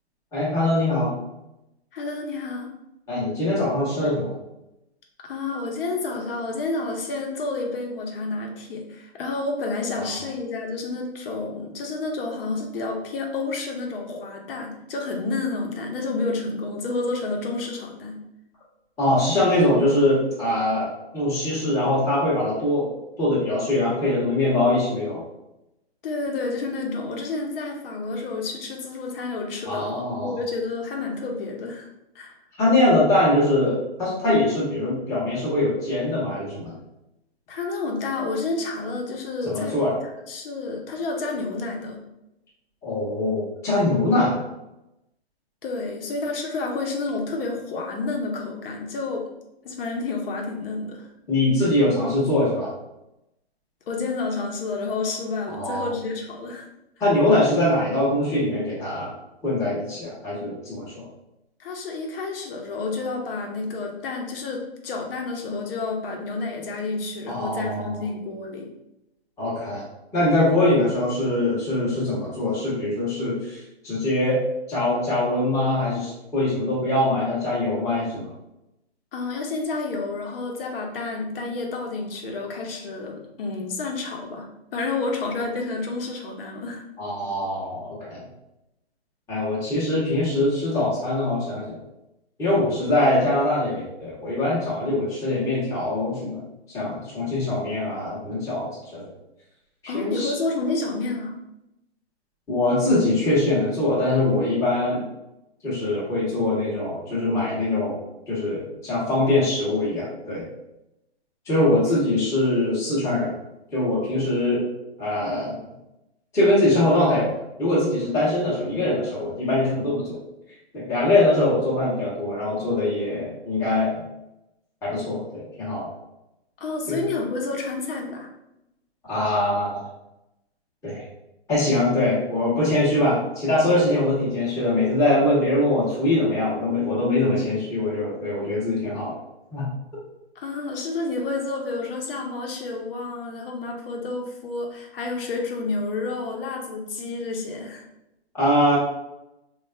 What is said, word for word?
哎，Hello，你好。Hello，你好。哎，你今天早上吃了什么？啊，我今天早上，我今天早上先做了一杯抹茶拿铁，然后我本来想试啊，一下，就是那种，就是那种好像是比较偏欧式那种滑蛋，就很嫩的那种蛋，但是我没有成功，最后做成了中式炒蛋。哦，是像那种就是啊、那种西式，然后它会把它剁剁的比较碎，然后配着什么面包一起那种。对对对，就是那种。我之前在法国的时候去吃自助餐有吃到，然后我就哦，觉得还蛮特别的。它那样的蛋就是它是它也是，比如说表面是会有煎的吗？还是什么？它那种蛋，我之前查了，就是怎么做呀？菜谱，它是它是要加牛奶的。哦，加牛奶。对，所以它吃出来会是那种特别滑嫩的口感，就反正挺滑挺嫩的。你自己有尝试做是吧？我今天早上尝试了，然后失败了，最后直哦，接炒了。它牛奶是在哪一道工序里面给它混在一起啊？还是怎么说？它是一开始的时候就要把那个蛋，就是搅蛋的时候就要把牛奶也加进去，然后再放哦，进锅里。OK，那你在锅里的时候是是是怎么做？是比如说是直接加加温吗？还是锅里什么都不要吗？要加油吗？还是什么？嗯，要先加油，然后再把蛋蛋液倒进去，然后开始嗯算炒吧。反正我炒出来变成中式炒蛋了。哦，OK，哎，我其实平时吃早餐的话，我想想，因为我是在加拿大这边，对，我一般早上就会吃点面条什么，像重庆小面啊，什么饺子之类的。哦，你会平时做重庆小面啊？我自己确实也能做，但是我一般就是会做那种，就是买那种，就是像方便食物一样，对。就是我自己是四川人，就我平时呃，这跟自己生活状态有关。如果自己是单身的时候，一个人的时候，我一般就什么都不做。对，两个人的时候，我做饭比较多，然后做的也应该还不错，对，挺好的。哦，所以对你很会做川菜吧？啊，对，还行，对，我不谦虚吧，其他所有事情我都挺谦虚的。每次在问别人问我厨艺怎么样，我都没我都没怎么谦虚，我就对我觉得自己挺好的。啊啊，是不是你会做，比如说像毛血旺，然后麻婆豆腐，还有水煮牛肉、辣子鸡这些？啊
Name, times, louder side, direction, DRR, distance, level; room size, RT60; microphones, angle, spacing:
voice 1, 0.3-1.2 3.1-4.3 10.0-10.1 19.0-20.9 21.1-22.9 23.2-25.2 29.7-30.4 32.6-36.7 39.4-39.9 42.8-44.3 51.3-52.7 55.5-55.9 57.0-59.1 59.4-61.0 67.3-68.0 69.4-69.8 70.1-74.4 74.7-78.3 87.0-88.2 89.3-91.8 92.4-96.4 96.7-99.1 99.8-100.3 102.5-105.0 105.6-108.0 108.3-110.4 111.5-113.3 113.7-114.6 115.0-115.6 116.3-117.3 117.6-120.2 120.7-123.9 124.8-125.9 126.9-127.0 129.1-129.8 130.8-131.0 131.5-139.1 139.5-139.7 148.3-148.8, left 1 dB, 10° left, -8 dB, 0.8 m, -22 dB
voice 2, 1.9-2.7 5.2-18.2 26.0-31.9 32.1-32.4 37.5-39.8 40.3-42.0 45.6-49.3 49.6-51.1 53.9-56.7 61.6-68.7 79.1-86.8 99.9-101.4 126.6-128.3 140.4-147.8, left 3 dB, 60° left, 1 dB, 0.8 m, -30 dB
3.4 x 2.3 x 2.2 m, 0.89 s
hypercardioid pair, 145°, 32 cm